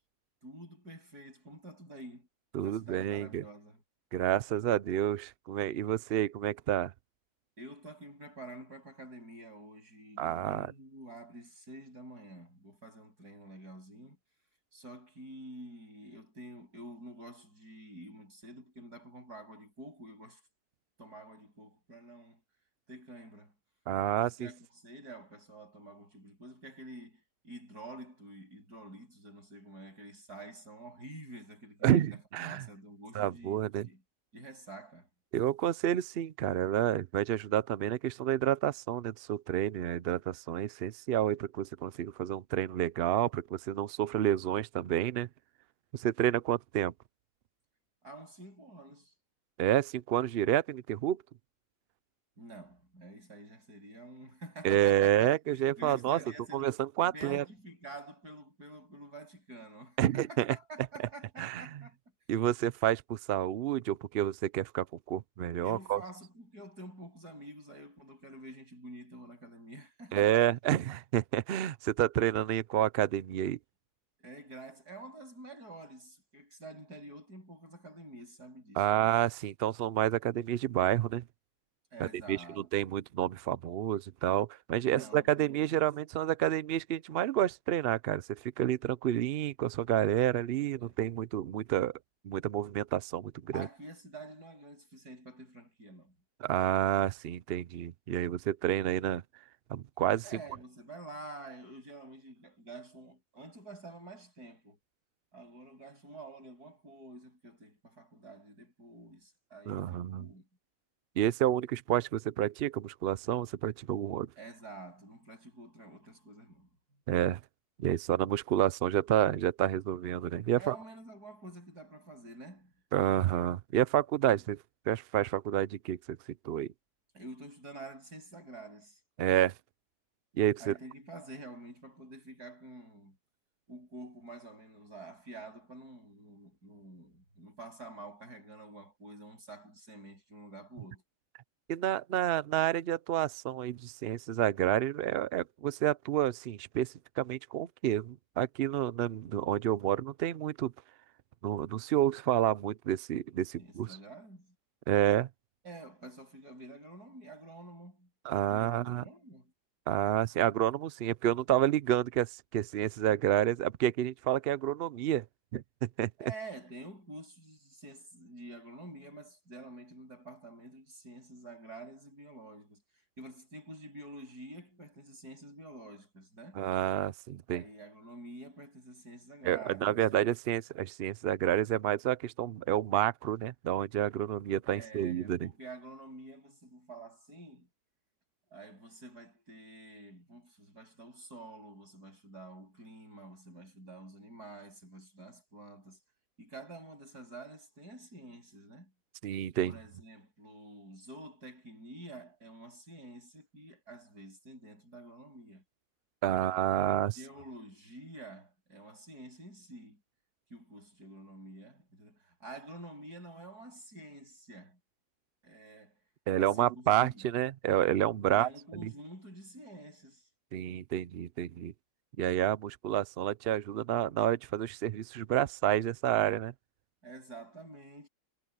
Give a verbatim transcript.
Tudo perfeito. Como tá tudo aí na Tudo cidade bem, gra- maravilhosa? graças a Deus. Como é- E você aí, como é que tá? Eu tô aqui me preparando para ir para academia hoje, Ah, domingo, abre seis da manhã. Vou fazer um treino legalzinho. Só que eu tenho, eu não gosto de ir muito cedo porque não dá para comprar água de coco. Eu gosto de tomar água de coco para não ter cãibra. ah, Você sim. aconselha o pessoal a tomar algum tipo de coisa? Porque aquele hidrólito, hidrolitos, eu não sei como é, aqueles sais são horríveis, aquele que vende na farmácia, dão gosto de, Sabor, né? de, de ressaca. Eu aconselho sim, cara. Ela vai te ajudar também na questão da hidratação, né, do seu treino. A hidratação é essencial aí para que você consiga fazer um treino legal, para que você não sofra lesões também, né? Você treina há quanto tempo? Há uns cinco anos. É, cinco anos direto, ininterrupto? Não, é, isso aí já seria um. É, que eu já ia Eu falar, nossa, eu estaria tô sendo conversando com um atleta. beatificado pelo, pelo, pelo Vaticano. E você faz por saúde ou porque você quer ficar com o corpo melhor? Eu Qual- faço porque eu tenho poucos amigos, aí eu, quando eu quero ver gente bonita, eu vou na academia. É. Você tá treinando em qual academia aí? É grátis. É uma das melhores. Porque cidade interior tem poucas academias, sabe disso, né? Ah, sim, então são mais academias de bairro, né? É, Academias que não exato. tem muito nome famoso e tal. Mas essas Não, tem academias poucas. geralmente são as academias que a gente mais gosta de treinar, cara. Você fica ali tranquilinho com a sua galera ali, não tem muito, muita, muita movimentação muito grande. Aqui a cidade não é grande o suficiente para ter franquia, não. Ah, sim, entendi. E aí você treina aí na há quase cinco É, anos. você vai lá, eu, eu geralmente ga- gasto. um- Antes eu gastava mais tempo. Agora eu gasto uma hora em alguma coisa, porque eu tenho que ir para faculdade depois. Aí eu Aham. fico. E esse é o único esporte que você pratica, musculação, ou você pratica algum outro? Exato, não pratico outra, outras coisas, não. É. E aí só na musculação já tá, já tá resolvendo, né? E a, É fa... ao menos alguma coisa que dá para fazer, né? Aham. E a faculdade? Você faz faz faculdade de quê que você citou aí? Eu estou estudando a área de ciências agrárias. É. E aí Aí você. tem que fazer realmente para poder ficar com o corpo mais ou menos afiado para não, não, não, não passar mal carregando alguma coisa, um saco de semente de um lugar para o outro. E na, na, na área de atuação aí de ciências agrárias, é, é- você atua assim, especificamente com o quê? Aqui no, na- no- onde eu moro não tem muito, não, não se ouve falar muito desse, desse Ciências curso. agrárias? É. É, o pessoal fica vira agrônomo, agrônomo. Não vira Ah, agrônomo? ah, sim, agrônomo sim, é porque eu não estava ligando que as, que as ciências agrárias, é porque aqui a gente fala que é agronomia. É, tem o curso de ciências de agronomia, mas geralmente no departamento de ciências agrárias e biológicas. E você tem o curso de biologia que pertence a ciências biológicas, né? Ah, sim, tem. Aí a agronomia pertence a ciências É, na agrárias. verdade, a ciência, as ciências agrárias é mais a questão, é o macro, né? Da onde a agronomia está É, inserida, né? porque a agronomia, você for falar assim, aí você vai ter, você vai estudar o solo, você vai estudar o clima, você vai estudar os animais, você vai estudar as plantas. E cada uma dessas áreas tem as ciências, né? Sim, Por tem. exemplo, zootecnia é uma ciência que às vezes tem dentro da agronomia. Ah, Geologia é uma ciência em si, que o curso de agronomia, entendeu? A agronomia não é uma ciência, ela é esse uma curso de parte, né? É- Ela é um é um braço ali. conjunto de ciências. Sim, entendi, entendi. E aí a musculação, ela te ajuda na, na hora de fazer os serviços braçais dessa área, né? Exatamente.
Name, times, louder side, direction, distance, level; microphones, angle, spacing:
voice 1, 0.4-2.3 2.5-3.8 7.6-14.2 14.7-20.4 21.0-22.4 22.9-23.5 24.1-34.0 34.3-35.1 48.0-49.1 52.4-56.7 57.0-62.0 65.6-70.5 74.2-79.1 81.9-82.7 84.8-85.9 90.8-90.9 93.5-96.1 100.2-104.8 105.3-110.5 114.4-116.7 120.6-122.7 124.3-124.4 127.1-129.0 130.6-133.2 133.7-141.0 153.6-154.5 155.6-158.1 158.5-159.5 166.2-172.8 173.2-176.7 177.5-179.9 184.6-187.7 188.5-196.0 196.4-198.9 199.6-205.6 206.3-206.6 207.2-210.0 210.5-214.8 215.4-216.0 216.4-217.2 218.3-220.3 227.0-228.1, right 2 dB, 65° right, 8.6 m, -48 dB
voice 2, 2.5-3.4 4.1-6.9 10.2-10.7 23.9-24.5 31.8-32.6 33.1-33.9 35.3-45.3 45.9-46.9 49.6-51.2 54.6-56.2 56.5-57.4 60.0-60.6 61.4-61.6 62.3-66.0 70.1-73.6 78.8-81.2 82.3-91.9 92.2-93.7 96.4-99.2 99.7-100.2 109.7-110.3 111.2-114.3 117.1-117.4 117.8-120.7 122.9-124.6 124.9-126.0 126.4-126.7 129.2-129.5 130.4-130.7 141.7-150.7 151.4-153.9 154.9-155.3 158.2-159.0 159.9-165.2 165.5-166.1 176.6-177.6 179.5-185.5 199.2-199.8 206.2-207.2 216.3-218.9 220.5-221.7 222.2-226.5, right 12 dB, 90° right, 0.5 m, -29 dB
omnidirectional pair, 1.8 m